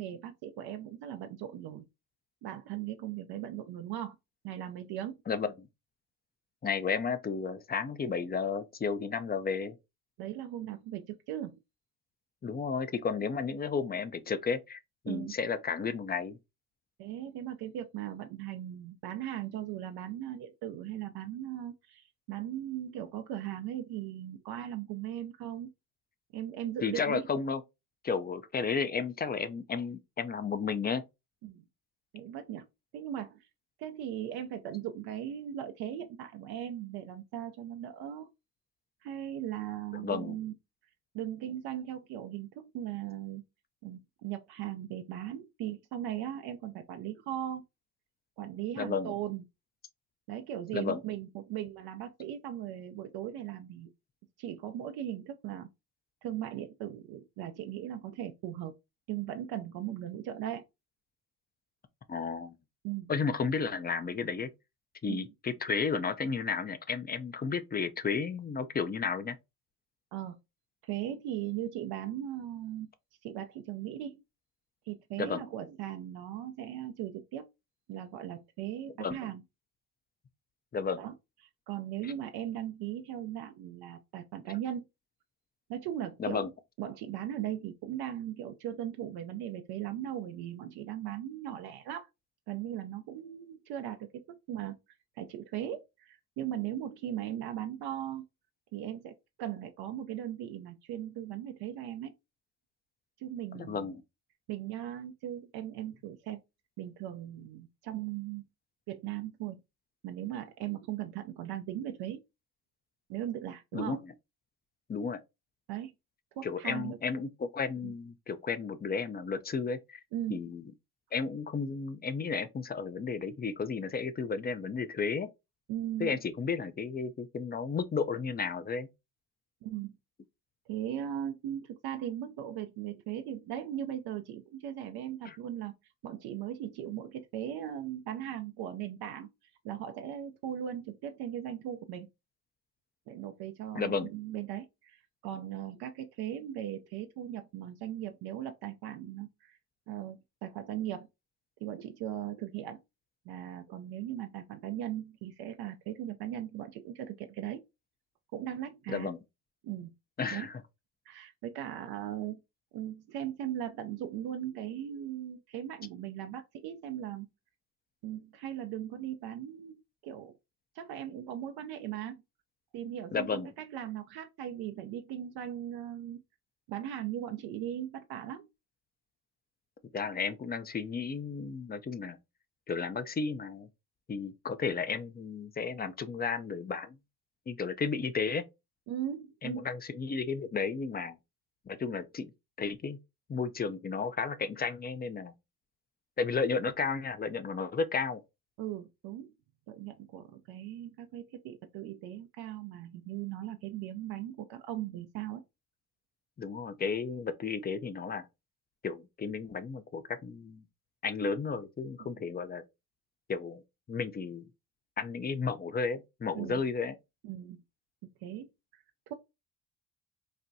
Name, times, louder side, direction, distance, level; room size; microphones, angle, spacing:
voice 1, 0.0-1.8 2.4-4.2 4.4-5.1 10.2-11.6 15.1-15.3 17.0-25.7 26.3-27.3 31.4-31.6 32.1-32.7 32.9-33.4 33.8-38.3 39.0-40.5 41.1-43.4 43.8-47.6 48.4-49.4 50.3-53.9 54.4-55.7 56.2-58.7 59.1-60.6 62.8-63.1 65.1-65.2 70.1-70.3 70.8-72.9 73.2-74.2 74.9-77.4 77.9-79.4 81.0-81.1 81.7-84.8 85.7-86.5 86.8-92.1 92.5-94.2 94.5-94.8 95.2-98.2 98.7-102.1 103.2-103.9 104.5-106.4 106.8-108.4 108.9-109.6 110.0-112.2 113.1-114.0 115.7-115.9 116.4-117.0 117.8-117.9 120.1-120.4 125.7-126.1 129.6-129.9 130.7-135.7 136.0-139.3 139.6-142.1 143.1-149.6 149.9-151.1 151.6-152.8 153.3-157.6 158.3-159.1 159.6-159.9 160.3-160.5 161.1-162.4 162.7-167.3 168.0-169.8 170.0-170.3 170.7-172.2 172.7-176.2 176.7-178.5 188.9-189.7 198.6-199.3 199.7-205.4 212.0-212.1 216.3-216.6 217.2-217.6 218.2-218.5 218.7-218.8, right 11 dB, 70° right, 0.5 m, -38 dB
voice 2, 5.3-5.7 6.6-9.8 12.4-14.8 15.0-16.4 26.8-27.6 28.0-31.0 39.9-40.4 48.8-49.1 50.7-51.0 62.1-62.5 63.1-64.5 65.0-69.4 75.2-75.4 79.0-79.2 80.7-81.0 82.0-82.1 86.2-86.5 103.6-104.0 113.7-114.1 114.9-115.2 116.4-120.0 120.3-120.6 121.1-125.3 126.0-128.9 135.2-135.4 143.7-144.1 158.9-159.2 160.2-160.6 173.1-173.5 179.9-182.2 182.7-183.7 184.1-187.0 187.5-188.4 189.4-191.2 191.7-192.3 192.6-193.0 193.3-195.3 196.2-198.2 206.4-208.3 208.8-210.6 211.0-212.6 213.3-213.6 213.9-214.5 215.0-217.0, left 5 dB, 25° left, 0.5 m, -33 dB
4.2 x 2.2 x 2.5 m
supercardioid pair, 65°, 40 cm